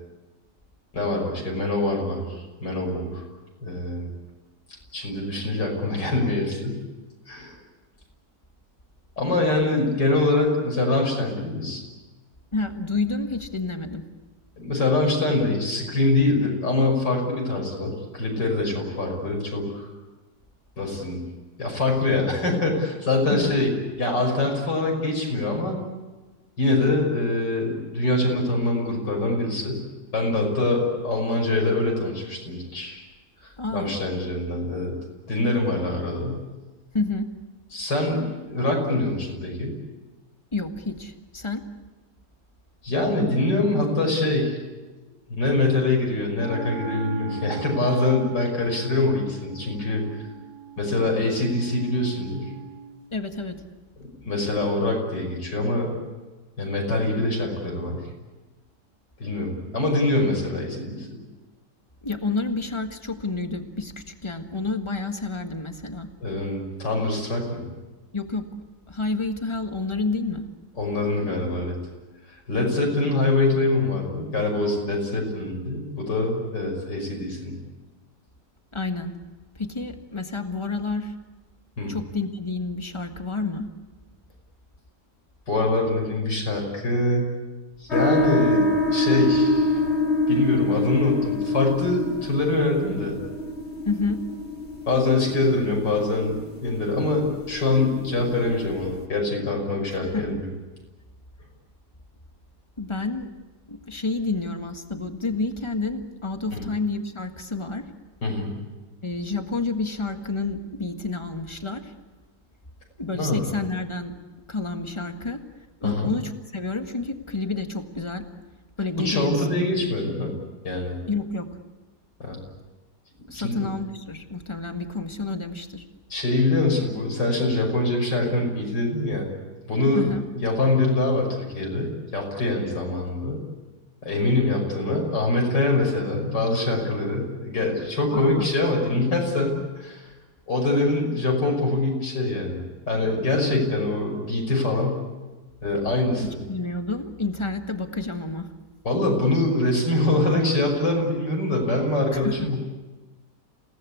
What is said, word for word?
Ne var başka? Manowar var. Manowar. Ee, şimdi düşününce aklıma gelmiyor hepsi. Ama yani genel olarak mesela Rammstein dinliyoruz. Ha, duydum, hiç dinlemedim. Mesela Rammstein de hiç Scream değildir ama farklı bir tarzı var. Klipleri de çok farklı, çok nasıl ya farklı ya. Zaten şey ya alternatif olarak geçmiyor ama yine de e, dünya çapında tanınan gruplardan birisi. Ben de hatta Almanca ile öyle tanışmıştım ilk. Aa. Rammstein üzerinden. Evet. Dinlerim hala arada. Hı hı. Sen rock dinliyor musun peki? Yok, hiç. Sen? Yani dinliyorum, hatta şey ne metale giriyor ne rock'a giriyor bilmiyorum. Yani bazen ben karıştırıyorum o ikisini. Çünkü mesela A C D C biliyorsundur. Evet, evet. Mesela o rock diye geçiyor ama yani metal gibi de şarkıları var. Bilmiyorum. Ama dinliyorum mesela A C D C. Ya onların bir şarkısı çok ünlüydü biz küçükken. Onu bayağı severdim mesela. Ee, Thunderstruck mı? Yok yok. Highway to Hell onların değil mi? Onların galiba, evet. Led Zeppelin'in Highway to Heaven vardı. Galiba o Led Zeppelin'di. Bu da evet, A C D C'nin. Aynen. Peki mesela bu aralar Hı. çok dinlediğin bir şarkı var mı? Bu aralar dinlediğim bir şarkı yani şey bilmiyorum, adını unuttum. Farklı türleri öğrendim de. Hı hı. Bazen eskileri dinliyorum, bazen yenileri ama şu an cevap veremeyeceğim ona. Gerçekten aklıma bir şarkı gelmiyor. Ben şeyi dinliyorum aslında, bu The Weeknd'in Out of Time diye bir şarkısı var. Hı hı. E, Japonca bir şarkının beatini almışlar. Böyle Ha. seksenlerden kalan bir şarkı. Ben Aha. onu çok seviyorum çünkü klibi de çok güzel. Böyle Bu gece çaltı yarısı. diye geçmiyor değil mi? Yani Yok yok. ha. Satın Şimdi almıştır. Muhtemelen bir komisyon ödemiştir. şeyi biliyor musun? Bu, sen şimdi Japonca bir şarkının beat'i dedin ya. Hı Bunu hı. yapan biri daha var Türkiye'de. Yaptı yani zamanında. Eminim yaptığına. Ahmet Kaya mesela bazı şarkıları. Gel, çok komik bir Aa. şey ama dinlersen o dönemin Japon popu gibi bir şey yani. Yani gerçekten o beat'i falan e, aynısı. Hiç bilmiyordum. İnternette bakacağım ama. Valla bunu resmi olarak şey yaptılar mı bilmiyorum da ben ve arkadaşım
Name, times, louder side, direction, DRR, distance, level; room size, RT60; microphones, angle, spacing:
voice 1, 0.9-3.2 3.6-4.1 4.9-6.8 7.3-7.5 9.2-11.8 14.6-19.9 20.8-21.2 21.6-25.8 26.6-29.8 30.1-33.0 33.4-34.9 35.3-36.4 37.7-39.7 42.8-44.6 45.4-50.3 50.8-52.5 54.0-55.9 56.6-58.0 59.2-61.1 66.2-67.7 70.8-71.8 72.3-77.6 81.8-81.9 85.5-87.3 87.8-89.8 90.3-93.2 94.9-100.5 106.5-106.7 108.2-108.5 113.1-113.5 115.8-116.1 119.0-120.3 120.6-121.0 122.2-122.4 123.3-123.7 126.1-129.3 129.6-130.1 130.4-133.4 134.0-140.1 140.5-142.6 142.9-145.0 145.6-146.3 148.8-152.6, left 2 dB, 80° left, 1 dB, 6.6 m, -24 dB
voice 2, 12.5-14.0 23.3-23.5 33.6-34.0 36.9-37.2 40.5-41.6 53.1-53.5 62.0-66.1 68.1-68.4 68.9-70.5 78.7-79.1 79.6-81.1 81.9-83.7 93.8-94.2 100.0-100.2 102.8-103.3 103.7-107.8 109.0-111.8 113.0-114.2 114.5-115.4 115.8-118.2 118.8-119.5 119.8-119.9 121.1-121.5 123.3-125.8 129.9-130.2 138.1-138.5 146.5-148.5 152.1-152.5, left 3 dB, 15° left, 6 dB, 1.5 m, -29 dB
Wind instrument woodwind instrument, 46.3-53.0, right 5 dB, 15° right, 1.5 m, -39 dB
sound 1, 87.9-99.0, left 2 dB, 40° left, 2.4 m, -26 dB
28.5 x 18.5 x 8.5 m, 1.2 s
omnidirectional pair, 1.8 m